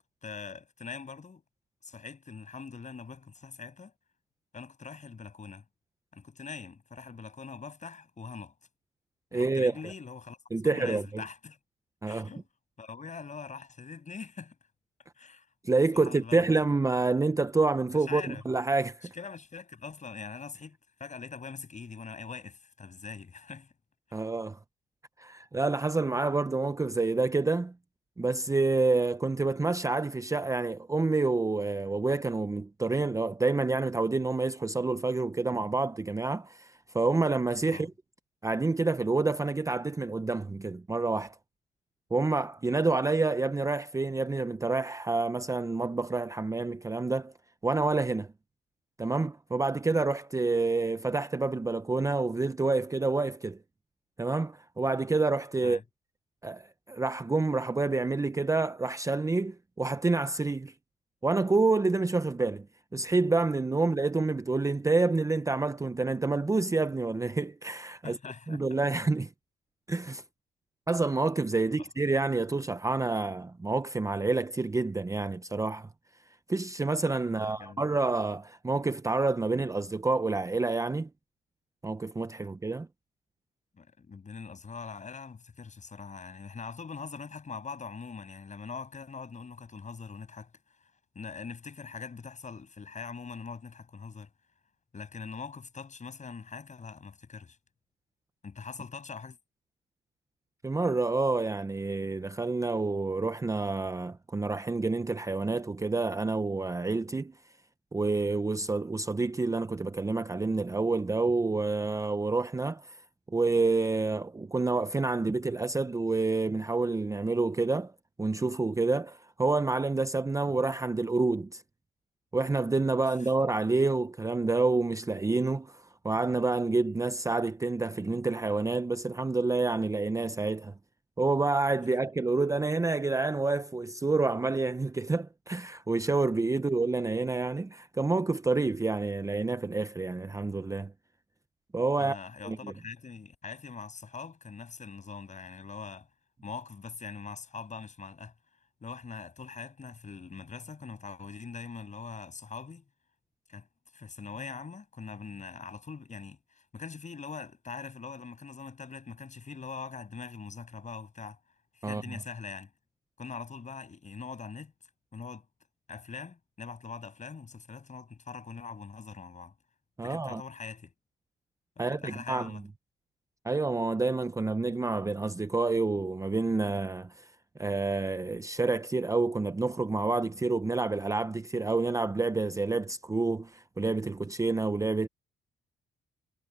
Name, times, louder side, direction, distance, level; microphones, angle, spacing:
voice 1, 0.2-1.4 1.8-3.9 4.5-5.6 6.1-8.5 9.3-10.4 10.6-11.6 12.1-12.5 12.8-14.6 15.2-15.5 15.9-16.5 18.0-18.4 19.1-23.7 24.1-24.2 37.6-37.9 55.6-55.8 68.0-69.1 71.6-71.9 77.3-77.8 83.7-90.5 90.8-94.3 94.9-97.6 98.4-99.4 123.1-123.3 142.0-146.1 146.4-148.3 148.8-152.8 153.5-153.7 153.9-161.4 161.7-162.7 163.2-164.7 165.1-165.5 165.9-169.5 170.0-170.9 171.8-172.6, left 5 dB, 35° left, 7.9 m, -43 dB
voice 2, 9.3-9.9 10.5-11.2 12.0-12.3 15.6-19.1 24.1-24.6 25.2-27.7 28.2-37.9 38.4-41.3 42.1-47.3 47.6-48.3 49.0-53.6 54.2-55.8 56.4-60.7 61.2-62.7 62.9-68.2 68.5-69.3 69.9-70.2 70.9-75.9 76.5-81.1 81.8-82.9 100.6-107.3 107.9-113.0 113.3-117.9 118.2-121.6 122.3-130.7 131.2-140.9 141.7-142.2 142.4-142.7 161.8-162.0 170.0-170.4 171.8-172.6 173.4-177.3 177.6-185.1, right 3 dB, 15° right, 0.7 m, -28 dB
cardioid pair, 90°, 20 cm